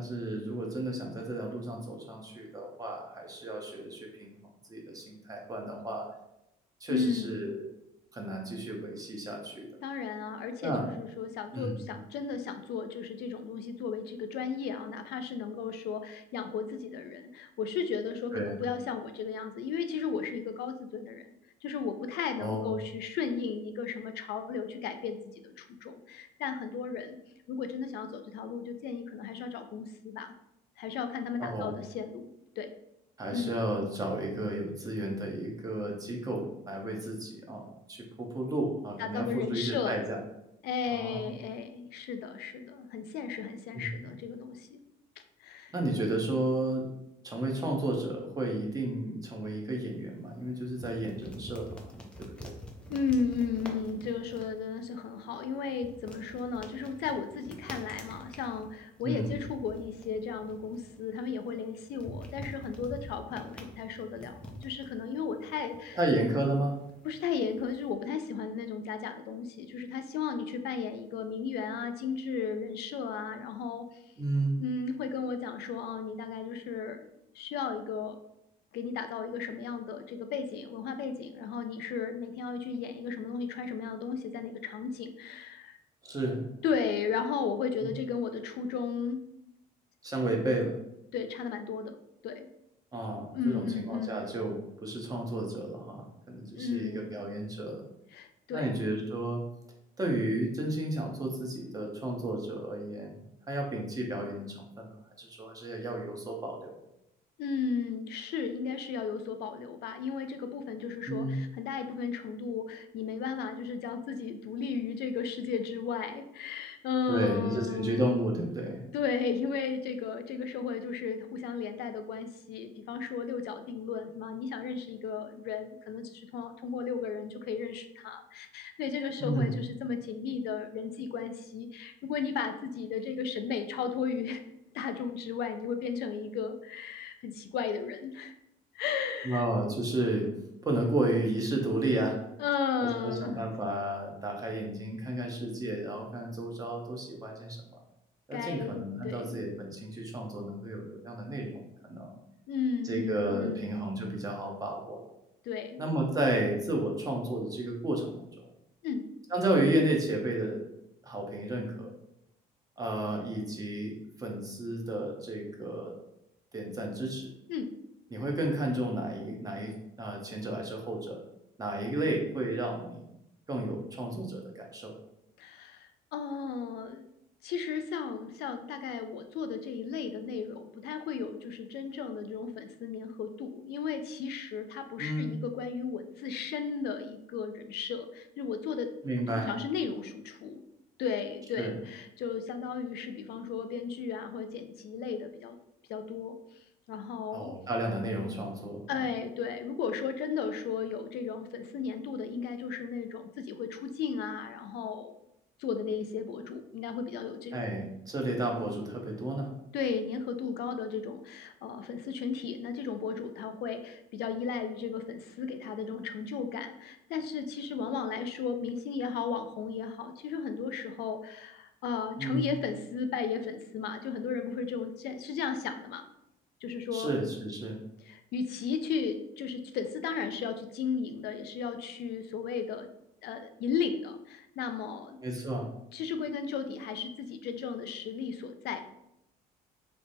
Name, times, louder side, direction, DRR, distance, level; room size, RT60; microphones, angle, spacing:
voice 1, 0.0-4.3 4.7-6.1 6.8-7.7 8.1-9.7 10.6-10.9 11.5-11.8 18.3-18.5 22.4-22.7 31.4-31.7 33.2-40.2 40.9-41.3 43.7-43.9 45.7-46.9 47.2-51.8 52.4-52.5 59.0-59.3 66.0-66.8 74.2-74.6 86.0-86.5 87.8-87.9 90.0-90.7 92.9-97.8 98.5-99.4 100.0-106.8 111.1-111.4 117.1-118.8 129.2-129.5 139.2-140.3 140.6-142.2 142.8-147.8 148.3-152.2 152.8-155.1 155.8-158.5 159.3-160.6 161.0-161.9 162.8-166.0 166.5-167.3 168.1-171.2 171.6-173.0 173.5-174.9 185.0-185.3 189.0-189.5 191.6-191.7 197.3-199.0 207.5-209.5 222.2-222.5 226.9-227.8 235.2-235.7, right 1 dB, 20° right, 1 dB, 0.8 m, -32 dB
voice 2, 6.9-7.4 9.8-21.3 21.6-25.2 25.4-27.2 27.5-30.3 30.8-32.3 32.6-32.7 33.3-33.6 39.0-40.0 40.6-44.8 45.4-45.7 52.9-66.0 67.0-74.0 74.6-77.1 77.3-78.2 78.7-85.8 86.6-89.2 91.1-91.9 92.2-92.5 93.3-94.2 96.5-97.3 98.1-98.7 107.4-118.0 118.9-134.4 134.7-138.3 138.7-139.5 142.4-143.4 148.3-149.4 152.5-153.9 155.4-155.8 158.8-159.0 167.5-167.7 175.4-177.1 177.4-188.9 189.4-190.6 191.0-195.6 195.9-196.4 196.9-197.5 198.9-205.1 205.6-207.7 209.7-226.0 226.6-227.1 228.0-232.9 233.2-235.2 235.9-238.8, left 6 dB, 70° left, 8 dB, 0.4 m, -35 dB
sound 1, 49.7-67.9, equal, 5° left, 0.5 m, -48 dB
3.3 x 2.1 x 4.0 m, 0.81 s
cardioid pair, 110°, 17 cm